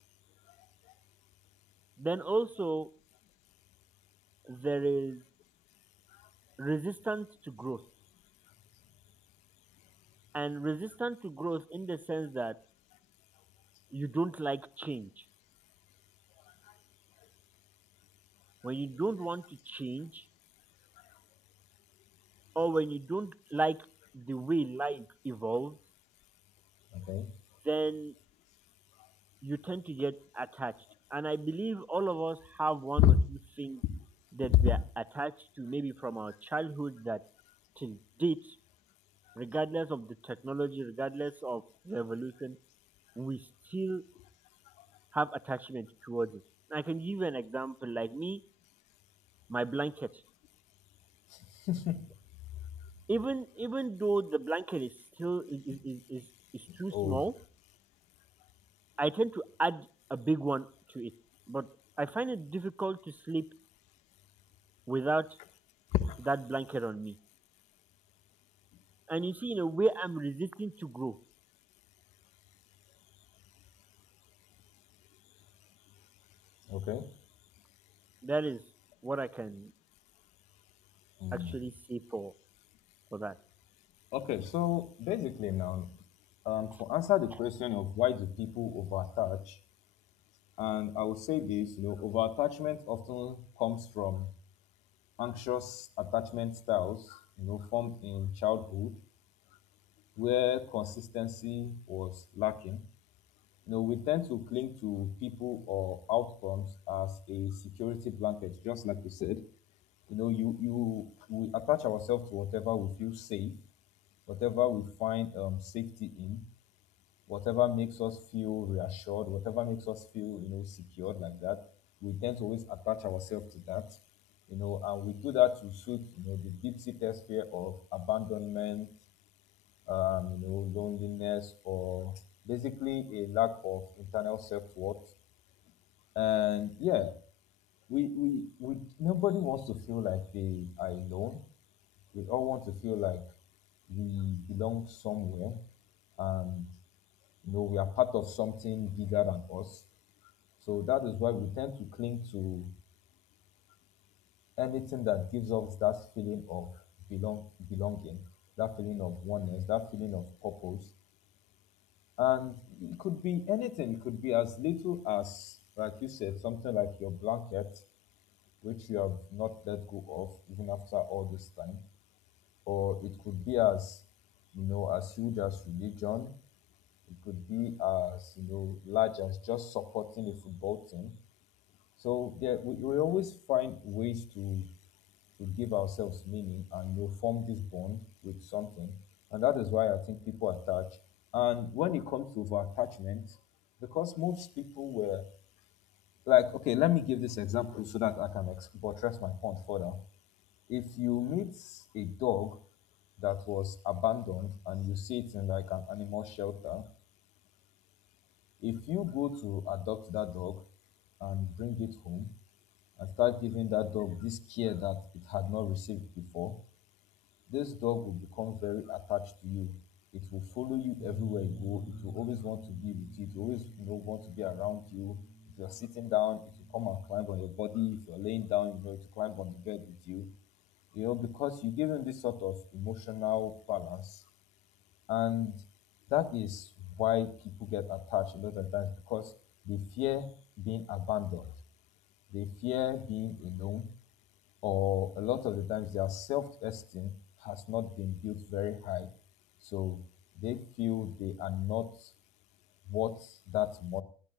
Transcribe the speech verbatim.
Then also there is resistance to growth, and resistant to growth in the sense that you don't like change. When you don't want to change, or when you don't like the way life evolves, Okay. then you tend to get attached. And I believe all of us have one or two things that we are attached to, maybe from our childhood, that till date, regardless of the technology, regardless of the evolution, we still have attachment towards it. I can give you an example. Like me, my blanket. Even even though the blanket is still is, is, is, is is too Oh, small, I tend to add a big one to it. But I find it difficult to sleep without that blanket on me. And you see, in a way, I'm resisting to grow. okay. That is what I can Mm. actually say for for that. Okay, so basically now, um, to answer the question of why do people overattach, and I will say this, you know, overattachment often comes from anxious attachment styles, you know, formed in childhood where consistency was lacking. You know, we tend to cling to people or outcomes as a security blanket, just like you said. You know, you you we attach ourselves to whatever we feel safe, whatever we find um, safety in, whatever makes us feel reassured, whatever makes us feel, you know, secured like that. We tend to always attach ourselves to that, you know, and we do that to suit, you know, the deep-seated fear of abandonment, um, you know, loneliness, or basically a lack of internal self-worth. And yeah, we, we, we nobody wants to feel like they are alone. We all want to feel like we belong somewhere, and you know we are part of something bigger than us. So that is why we tend to cling to anything that gives us that feeling of belong belonging, that feeling of oneness, that feeling of purpose. And it could be anything. It could be as little as, like you said, something like your blanket, which you have not let go of even after all this time. Or it could be as, you know, as huge as religion. It could be as, you know, large as just supporting a football team. So there, we, we always find ways to to give ourselves meaning and, you know, form this bond with something. And that is why I think people attach. And when it comes to over attachment, because most people were like, okay, let me give this example so that I can ex- buttress my point further. If you meet a dog that was abandoned and you see it in like an animal shelter, if you go to adopt that dog and bring it home and start giving that dog this care that it had not received before, this dog will become very attached to you. It will follow you everywhere you go. It will always want to be with you. It will always, you know, want to be around you. If you're sitting down, it will come and climb on your body. If you're laying down, you know, it will climb on the bed with you. You know, because you give him this sort of emotional balance, and that is why people get attached a lot of times, because they fear being abandoned, they fear being alone, or a lot of the times their self-esteem has not been built very high, so they feel they are not worth that much.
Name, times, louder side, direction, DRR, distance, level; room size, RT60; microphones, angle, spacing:
voice 1, 2.0-2.9 4.4-5.2 6.6-7.8 10.3-12.5 13.9-15.2 18.6-20.2 22.6-23.8 24.1-25.8 27.6-28.1 29.4-30.7 31.1-33.1 33.6-33.8 34.3-34.8 35.2-37.2 37.8-38.6 39.4-42.6 43.2-44.0 45.1-46.4 46.7-48.4 49.5-50.1 53.1-54.9 55.2-56.2 56.5-57.3 59.0-61.1 61.5-61.7 62.0-63.4 64.9-65.3 66.3-67.1 69.1-71.2 78.2-78.6 79.0-79.7 81.3-82.3 83.1-83.3, right 3 dB, 15° right, 17 dB, 0.6 m, -34 dB
voice 2, 26.9-27.3 33.0-33.1 34.5-34.6 44.8-44.9 51.3-52.0 56.7-57.2 65.9-66.2 76.7-77.1 81.2-81.6 84.1-85.9 86.4-89.6 90.6-94.3 95.2-98.9 100.2-102.8 103.7-109.4 110.1-113.5 114.3-116.4 117.3-121.6 122.0-123.8 124.5-128.9 129.9-132.1 132.4-135.0 136.1-137.1 137.9-141.4 142.1-143.2 143.9-145.6 146.2-146.7 147.4-149.8 150.7-152.7 154.6-156.7 157.1-158.2 158.6-160.8 162.2-167.7 168.6-171.8 172.7-174.0 174.5-176.3 177.2-181.1 182.0-184.7 185.4-188.9 189.3-190.9 191.3-193.2 193.9-195.2 196.3-200.0 200.7-202.6 203.2-206.8 208.6-210.6 211.2-212.3 213.0-216.6 217.5-219.7 220.1-225.2 225.6-226.4 226.7-230.3 230.9-234.2 235.1-235.6 236.1-239.3 239.6-240.3 240.6-241.5 242.3-243.9 244.6-247.1 247.4-249.1 249.6-250.0 250.4-252.1 252.9-254.0, left 13 dB, 75° left, 10 dB, 1.7 m, -33 dB
Bass guitar, 221.0-227.2, right 3 dB, 35° right, 7.0 m, -48 dB
23.0 x 17.0 x 2.5 m, 0.40 s
supercardioid pair, 105°, 12 cm